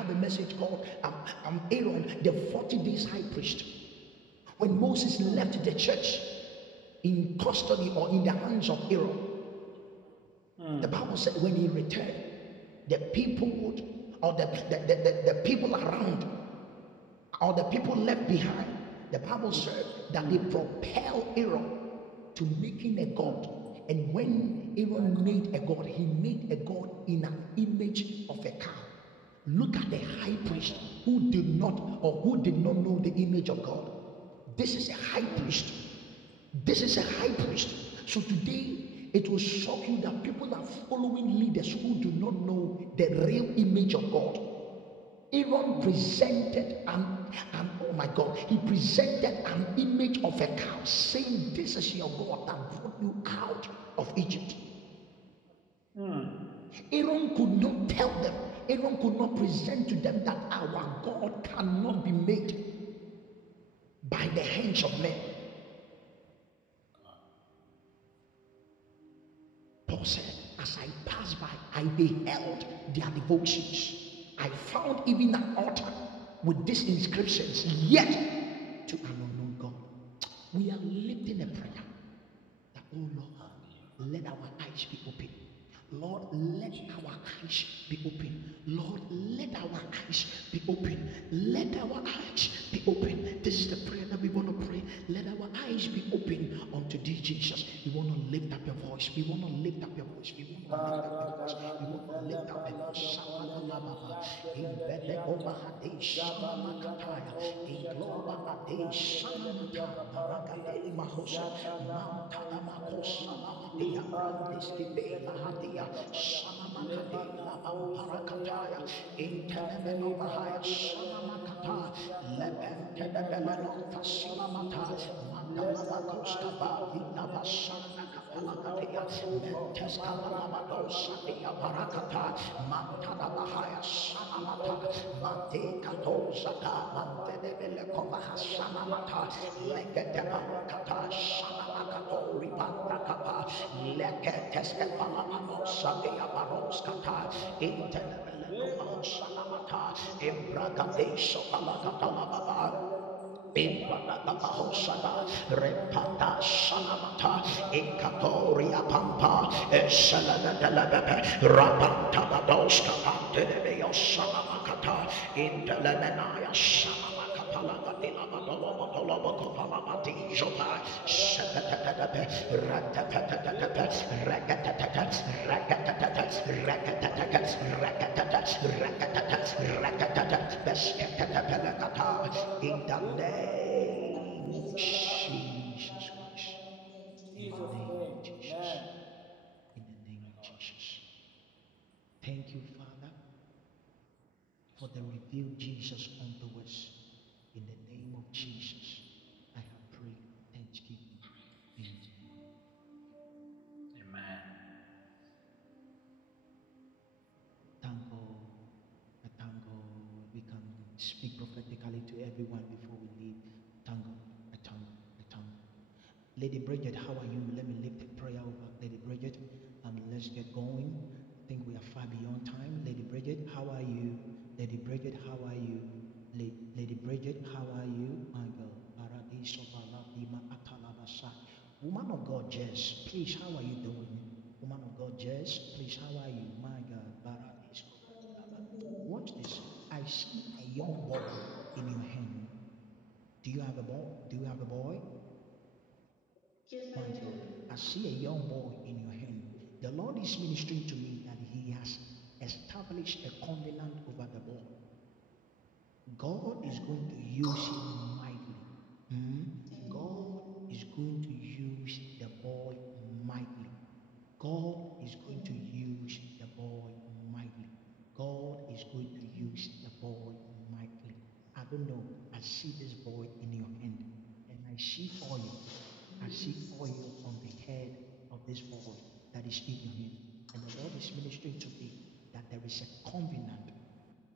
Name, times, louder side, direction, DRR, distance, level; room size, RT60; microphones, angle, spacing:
voice 1, 0.0-3.8 4.6-6.5 7.0-9.5 10.8-12.4 12.9-16.5 17.4-21.9 22.4-23.4 23.9-28.9 29.4-34.0 34.6-35.6 36.5-44.7 45.3-54.6 56.7-62.7 64.0-65.4 69.9-76.1 76.4-78.5 78.9-79.7 80.4-81.8 82.9-83.3 84.0-85.3 85.7-100.7 101.9-102.6 102.9-106.7 107.0-113.5 113.9-114.0 115.0-115.9 116.1-124.9 125.3-128.6 128.9-148.5 149.0-152.8 153.5-186.1 186.4-186.6 187.4-187.9 188.4-188.8 189.8-190.3 190.6-191.0 192.2-193.1 194.8-196.9 197.5-199.0 199.5-199.6 199.9-200.1 200.5-200.7 201.8-202.0 207.8-208.4 209.4-211.5 211.8-213.3 213.9-214.1 214.6-214.8 215.3-215.5 216.4-217.9 218.2-219.3 219.8-221.0 221.5-224.2 224.6-226.0 226.3-230.4 230.7-234.2 234.6-237.5 239.1-239.2 239.5-239.6 239.9-241.2 241.8-242.5 243.4-245.0 247.0-247.3 247.7-249.4 249.8-252.0 252.4-254.6 256.1-257.5 258.0-258.4 259.1-259.5 259.9-260.4 260.7-263.7 264.4-267.5 268.2-269.7 270.0-271.1 271.6-272.1 272.3-274.0 274.5-275.5 276.3-276.5 276.8-277.4 277.7-277.9 278.3-279.0 279.3-280.1 280.5-281.9 282.3-283.6, right 7 dB, 75° right, 9 dB, 0.9 m, -33 dB
voice 2, 5.2-5.5 10.6-10.9 20.2-20.5 23.2-23.4 25.0-25.4 30.4-30.9 35.3-35.6 45.7-46.0 55.9-56.9 64.9-65.3 67.0-70.0 70.3-70.5 70.9-71.0 81.2-81.9 83.3-84.1 86.6-87.0 89.8-90.0 100.7-105.5 106.0-110.8 111.1-113.4 113.7-116.4 116.7-118.9 119.2-122.7 123.0-125.0 125.4-128.4 128.7-134.0 134.3-136.6 136.9-139.8 140.1-145.0 145.2-157.0 157.3-160.1 160.3-162.3 162.5-162.7 163.3-176.4 176.7-183.7 184.0-185.3 187.3-188.9 190.2-190.6 194.8-195.2 198.3-198.7 199.2-199.4 201.2-207.0 207.4-208.0, right 2 dB, 35° right, 2 dB, 2.1 m, -41 dB
voice 3, 105.3-105.6 106.0-106.3 108.1-108.4 111.1-111.5 112.7-113.2 113.7-114.0 114.9-115.0 115.6-115.7 116.2-117.0 117.8-118.0 118.3-118.5 119.0-119.6 122.4-123.3 123.6-124.2 124.6-125.1 125.4-125.8 126.2-126.3 126.9-127.5 128.3-130.3 131.5-132.5 132.8-134.8 135.9-136.2 136.7-137.2 137.8-138.0 138.3-138.5 139.5-140.4 141.0-141.5 141.8-141.9 142.3-142.9 143.3-143.4 144.0-144.2 144.6-145.1 145.5-146.9 147.1-147.6 148.6-149.0 149.3-150.8 151.5-152.2 152.8-153.0 153.6-153.9 154.3-154.6 155.4-155.5 155.7-156.0 156.3-156.7 157.0-157.5 158.4-158.5 158.9-159.0 159.4-159.5 160.1-160.6 160.9-161.0 161.9-162.0 162.5-162.8 163.1-163.7 164.8-165.3 165.7-165.8 166.3-166.6 166.9-167.0 167.5-167.6 167.8-167.9 168.4-168.8 169.4-169.7 170.1-170.4 170.9-171.4 172.0-172.1 172.4-172.5 173.0-173.1 173.4-173.5 173.7-174.7 175.1-175.6 176.0-177.3 178.2-178.3 179.0-180.0 180.8-181.3 181.6-182.4 183.3-184.2 184.5-185.4 185.7-187.8 238.0-239.9 240.3-240.4 240.8-242.0 246.7-247.5 256.6-257.0 257.4-257.9 258.6-258.7 259.7-260.6 265.2-265.4 265.8-265.9 269.2-269.5 275.1-277.6 278.5-278.9 280.6-282.0, left 3 dB, 80° left, -2 dB, 3.7 m, -46 dB
23.0 x 17.0 x 3.4 m, 2.7 s
supercardioid pair, 45°, 14 cm